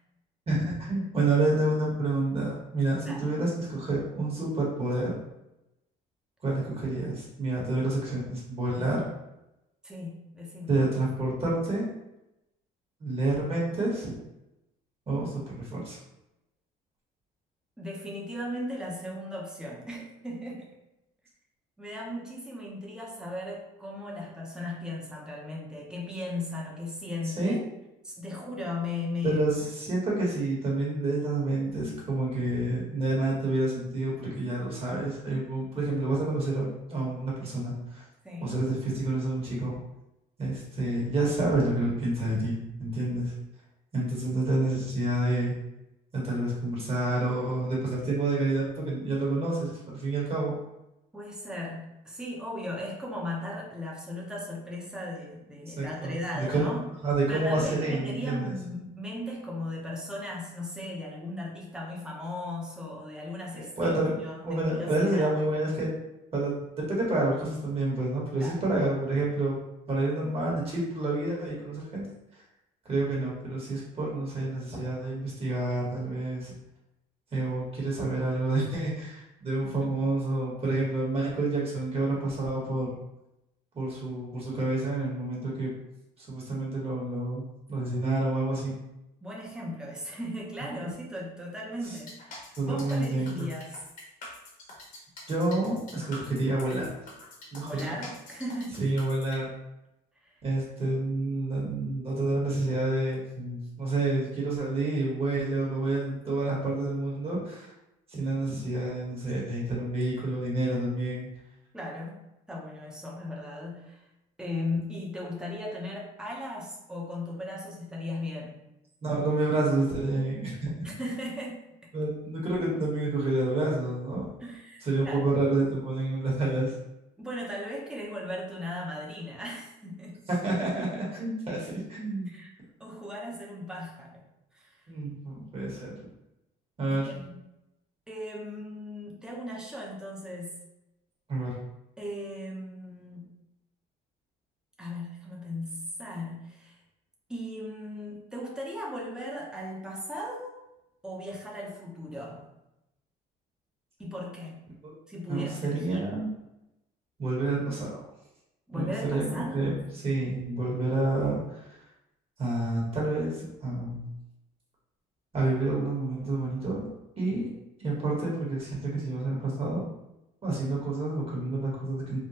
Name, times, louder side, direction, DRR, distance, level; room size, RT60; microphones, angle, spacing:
voice 1, 0.5-5.1 6.4-9.0 10.7-11.8 13.0-14.1 15.1-16.0 27.2-27.6 29.2-38.0 38.4-39.8 40.4-43.3 43.9-45.5 46.1-50.6 55.7-56.7 57.0-58.5 63.5-64.1 64.4-65.9 66.3-66.5 66.9-69.6 69.9-72.1 72.8-76.5 77.3-82.9 83.7-85.7 86.2-88.8 90.7-90.9 91.9-92.0 92.6-93.5 95.3-96.9 97.5-97.9 98.8-99.5 100.4-107.7 108.1-111.3 119.0-120.9 121.9-124.3 124.8-126.7 130.4-132.3 134.9-136.0 136.8-137.1 141.3-141.6 154.8-154.9 155.3-156.3 157.2-158.0 158.7-161.7 162.4-164.1 165.3-166.9 167.2-167.5 167.8-169.8 170.4-172.2, right 2 dB, 35° right, -4 dB, 1.4 m, -29 dB
voice 2, 3.0-3.4 7.6-7.9 8.7-9.0 9.8-10.7 17.8-20.7 21.8-27.6 28.0-29.4 38.2-38.6 51.1-56.9 57.3-65.3 68.4-68.6 79.6-80.1 89.2-93.8 97.6-98.9 100.2-100.3 111.7-112.2 112.5-114.0 114.4-118.6 120.8-121.7 124.4-124.8 125.0-125.3 127.2-130.3 132.3-132.5 132.8-134.3 134.5-134.8 136.8-137.3 138.1-140.6 142.0-143.3 144.8-146.8 147.3-150.6 151.0-152.4 154.0-154.6 155.1-156.2 158.7-159.9, left 1 dB, 5° right, -3 dB, 0.7 m, -37 dB
sound 1, 91.8-99.4, left 1 dB, 55° left, 1.1 m, -46 dB
3.5 x 2.2 x 2.8 m, 0.90 s
cardioid pair, 110°, 17 cm